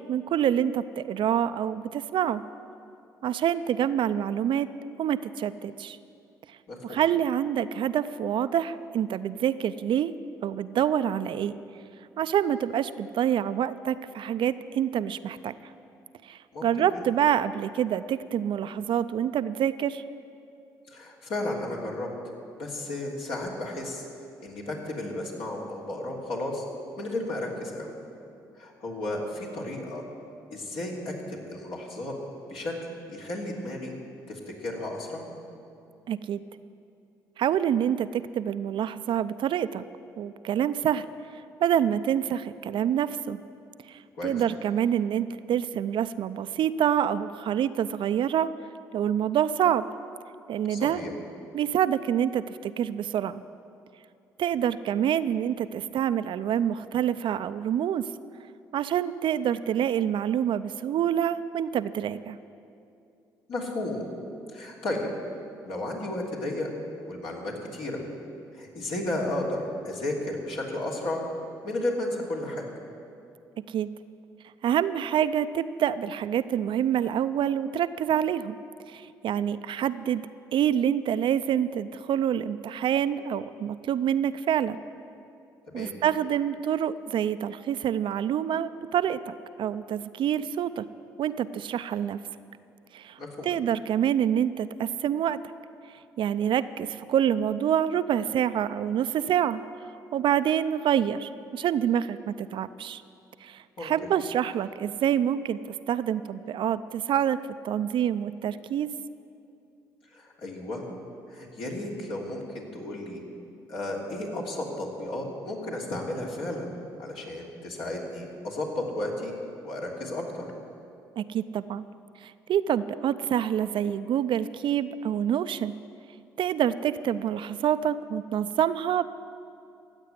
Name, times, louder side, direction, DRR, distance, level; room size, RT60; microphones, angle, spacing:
voice 1, 0.0-2.4 3.2-4.7 5.0-6.0 6.8-10.1 10.4-11.5 12.2-15.5 16.2-20.0 36.1-36.4 37.4-39.8 40.2-41.0 41.6-43.4 43.9-48.5 48.9-49.9 50.5-51.0 51.5-53.4 54.4-58.0 58.7-62.4 73.7-73.9 74.6-78.6 78.9-80.2 80.5-84.8 85.7-90.8 91.2-92.2 92.9-95.4 96.2-99.6 100.1-103.0 103.4-105.6 105.9-107.4 107.6-108.9 121.2-121.8 122.2-125.7 126.4-129.1, right 9 dB, 55° right, 13 dB, 0.5 m, -27 dB
voice 2, 6.7-7.0 16.5-16.7 16.9-17.0 20.9-22.1 22.6-24.1 24.4-26.6 27.0-27.9 28.6-30.0 30.5-32.1 32.5-32.7 33.1-33.9 34.3-35.3 44.2-44.3 50.7-51.1 63.5-64.0 64.5-65.1 65.6-66.7 67.1-68.0 68.6-71.2 71.6-72.7 85.7-85.9 93.2-93.5 103.8-104.1 110.1-110.8 111.3-113.2 113.7-116.7 117.0-119.3 119.6-120.5, left 1 dB, 65° left, -3 dB, 3.1 m, -33 dB
15.0 x 8.2 x 9.8 m, 2.6 s
hypercardioid pair, 45°, 10 cm